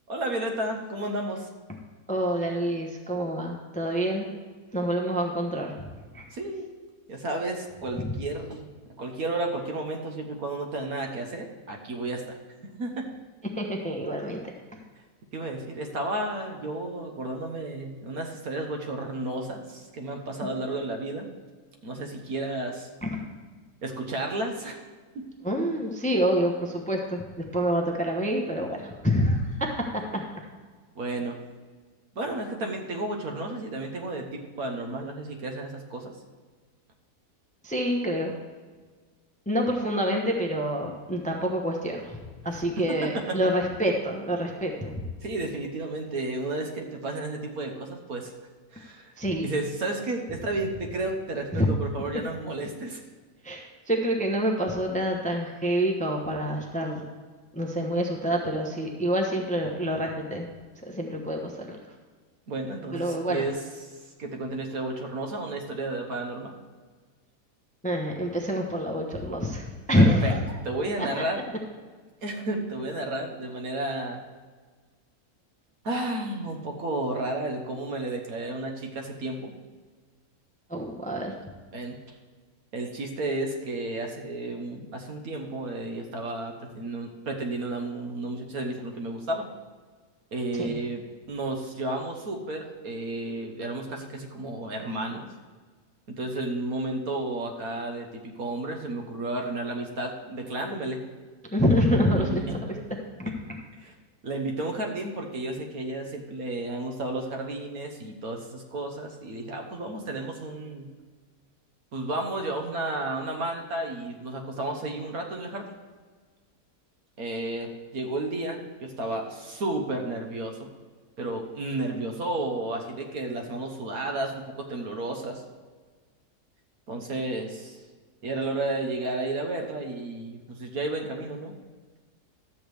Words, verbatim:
Hola Violeta, ¿cómo andamos? Hola Luis, ¿cómo va? ¿Todo bien? Nos volvemos a encontrar. Sí, ya sabes, cualquier, cualquier hora, cualquier momento, siempre y cuando no tenga nada que hacer, aquí voy a estar. Igualmente. ¿Qué iba a decir? Estaba yo acordándome de unas historias bochornosas que me han pasado a lo largo de la vida. No sé si quieras escucharlas. Mm, sí, obvio, por supuesto. Después me va a tocar a mí, pero bueno. Bueno, bueno, es que también tengo bochornosas y también tengo de tipo paranormal, no sé si crees en esas cosas. Sí, creo. No profundamente, pero tampoco cuestiono. Así que lo respeto, lo respeto. Sí, definitivamente, una vez que te pasan ese tipo de cosas, pues dices, Sí, ¿sabes qué? Está bien, te creo, te respeto, por favor, ya no me molestes. yo creo que no me pasó nada tan heavy como para estar, no sé, muy asustada, pero sí, igual siempre lo respeté. O sea, siempre puede pasar algo. Bueno, Pero entonces, bueno, ¿quieres que te cuente una historia bochornosa o una historia de paranormal? eh, empecemos por la bochornosa. Perfecto, te voy a narrar, te voy a narrar de manera ah, un poco rara el cómo me le declaré a una chica hace tiempo. Oh, a ver. Ven, el chiste es que hace un, hace un tiempo eh, yo estaba pretendiendo, pretendiendo una, una muchacha de mi salón que me gustaba. Sí. Eh, nos llevamos súper, eh, éramos casi casi como hermanos. Entonces, en un momento acá de típico hombre, se me ocurrió arruinar la amistad declarándomele. La invité a un jardín porque yo sé que a ella siempre le han gustado los jardines y todas esas cosas. Y dije, ah, pues vamos, tenemos un. Pues vamos, llevamos una, una manta y nos acostamos ahí un rato en el jardín. Eh, llegó el día, yo estaba súper nervioso, pero nervioso así de que las manos sudadas, un poco temblorosas. Entonces, ya era la hora de llegar a ir a verla y pues ya iba en camino, ¿no?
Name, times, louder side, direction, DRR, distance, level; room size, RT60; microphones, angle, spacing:
voice 1, 0.1-1.5 6.3-6.6 7.1-8.7 9.0-12.4 12.7-13.1 15.3-21.3 21.8-22.9 23.8-24.8 25.1-25.2 30.9-31.4 32.1-36.1 42.9-43.4 45.2-48.3 48.7-49.1 49.4-53.0 62.5-63.6 64.2-66.6 70.0-70.3 70.6-71.4 72.2-74.2 75.8-79.5 81.7-82.0 82.7-89.5 90.3-91.0 91.3-95.2 96.1-101.0 102.1-102.5 103.8-103.9 104.2-110.9 111.9-115.7 117.2-120.7 121.2-125.4 126.9-127.8 128.2-131.5, right 2 dB, 70° right, 2 dB, 1.6 m, -32 dB
voice 2, 2.1-4.3 4.7-5.8 6.1-6.2 8.1-8.2 13.6-14.4 23.0-23.2 25.4-29.7 30.1-30.2 37.6-38.3 39.5-45.0 49.2-49.5 51.5-51.7 53.4-57.0 57.5-60.5 60.8-61.8 62.9-63.4 67.8-70.6 71.0-71.1 80.7-81.3 90.5-90.8 101.5-102.8 103.2-103.6, equal, 5° left, 1 dB, 0.8 m, -27 dB
12.5 x 7.9 x 3.5 m, 1.4 s
omnidirectional pair, 1.6 m